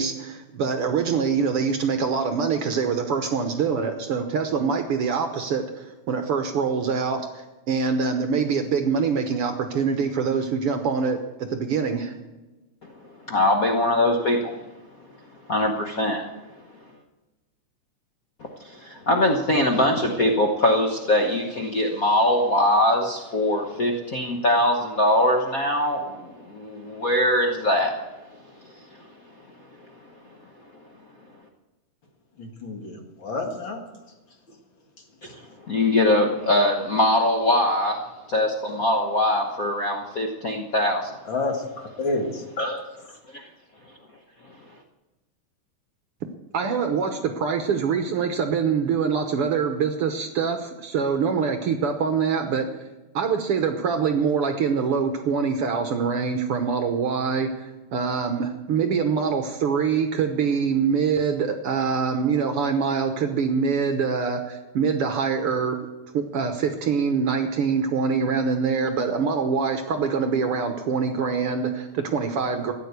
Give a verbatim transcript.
But originally, you know, they used to make a lot of money because they were the first ones doing it. So Tesla might be the opposite when it first rolls out. And um, there may be a big money-making opportunity for those who jump on it at the beginning. I'll be one of those people, one hundred percent. I've been seeing a bunch of people post that you can get Model Ys for fifteen thousand dollars now. Where is that? You can get what now? You can get a, a Model Y, Tesla Model Y, for around fifteen thousand dollars. That's crazy. I haven't watched the prices recently because I've been doing lots of other business stuff. So normally I keep up on that, but I would say they're probably more like in the low twenty thousand range for a Model Y. Um, maybe a Model three could be mid, um, you know, high mile could be mid, uh, mid to higher, uh, fifteen, nineteen, twenty, around in there. But a Model Y is probably going to be around twenty grand to twenty-five grand.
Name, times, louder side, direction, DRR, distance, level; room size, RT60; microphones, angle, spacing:
voice 1, 0.0-12.2 46.5-52.7 53.1-65.9 66.1-72.7, right 5 dB, 60° right, 6 dB, 1.7 m, -24 dB
voice 2, 13.3-14.6 15.5-16.2 18.6-27.9 35.2-38.0 38.3-41.1 42.6-42.8 43.3-43.4, left 1 dB, 70° left, 2 dB, 0.8 m, -22 dB
voice 3, 32.4-33.8 35.2-35.3 41.3-42.4, left 2 dB, 45° left, 3 dB, 2.3 m, -29 dB
14.5 x 9.2 x 8.1 m, 1.1 s
omnidirectional pair, 3.3 m